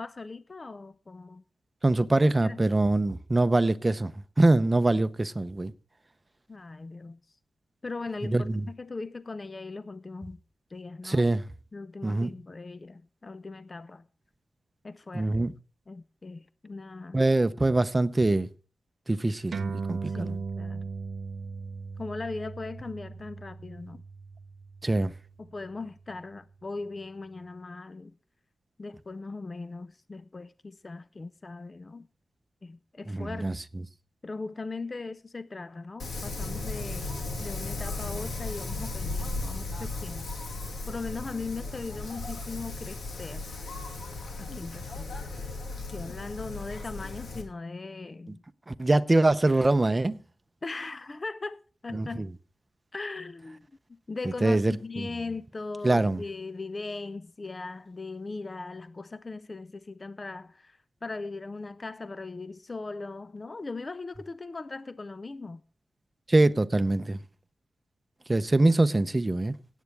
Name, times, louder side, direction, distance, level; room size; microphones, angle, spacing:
voice 1, 0.0-1.4 2.1-2.6 6.5-7.2 7.8-10.4 10.7-11.3 11.7-14.1 14.8-15.5 15.9-17.2 20.1-20.9 22.0-24.0 25.4-28.2 28.8-32.1 32.6-33.6 34.2-40.2 40.5-43.5 44.5-45.1 45.9-48.4 50.6-52.2 52.9-53.7 54.1-65.6, left 3 dB, 30° left, 0.4 m, -39 dB
voice 2, 1.8-4.1 4.4-5.7 8.3-8.6 11.0-11.4 12.0-12.3 15.1-15.5 17.1-18.5 19.1-20.3 24.8-25.1 33.1-33.6 48.7-50.2 51.9-52.3 54.4-55.1 55.8-56.2 66.3-67.2 68.3-69.5, right 2 dB, 20° right, 0.7 m, -24 dB
sound 1, 19.5-26.4, right 4 dB, 65° right, 0.5 m, -38 dB
Wind, 36.0-47.4, left 3 dB, 75° left, 2.5 m, -36 dB
17.0 x 8.3 x 3.5 m
wide cardioid pair, 105°, 0 cm